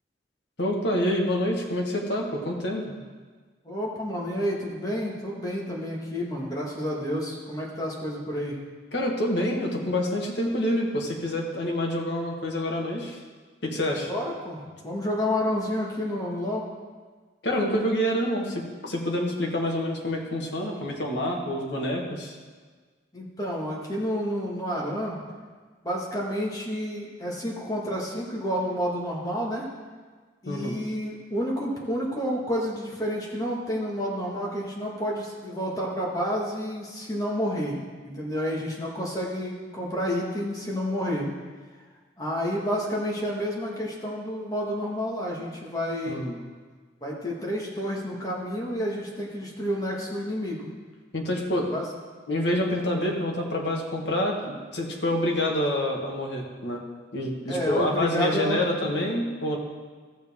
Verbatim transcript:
Opa, e aí, boa noite, como é que você tá? Pô, quanto tempo? Opa, mano, e aí, tudo bem? Tudo bem também aqui, mano, graças a Deus. Como é que tá as coisas por aí? Cara, eu tô bem, eu tô com bastante tempo livre. Se você quiser animar de jogar alguma coisa agora à noite, o que que você acha? Bora, pô. Vamos jogar um arãozinho aqui no LoL. Cara, eu nunca joguei Arena, não. Se você puder me explicar mais ou menos como é que funciona, como é que é o mapa, os bonecos. Então, aqui no, no, no Aran, basicamente é cinco contra cinco igual no modo normal, né? Uhum. E a única, única coisa de diferente que não tem no modo normal é que a gente não pode voltar para a base se não morrer, entendeu? Aí a gente não consegue comprar item se não morrer. Aí basicamente é a mesma questão do modo normal lá. A gente vai, Uhum. vai ter três torres no caminho e a gente tem que destruir o nexo do inimigo. Então, tipo, Bas- em vez de apertar B pra voltar pra base e comprar, você, tipo, é obrigado a, a morrer, né? E, e, É, tipo, a base obrigado. regenera também, ou...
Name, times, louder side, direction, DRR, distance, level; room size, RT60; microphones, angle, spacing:
voice 1, 0.6-3.0 8.9-13.2 13.6-14.1 17.4-22.4 30.4-30.8 46.1-46.4 51.1-51.7 52.3-56.8 57.1-59.6, left 1 dB, 70° left, 0 dB, 1.6 m, -27 dB
voice 2, 3.6-8.6 14.1-16.6 23.1-25.2 25.8-29.6 30.4-37.8 38.0-41.3 42.2-46.2 47.0-50.7 51.7-51.9 57.5-58.7, equal, 20° left, -3 dB, 1.6 m, -30 dB
14.5 x 7.0 x 3.6 m, 1.5 s
head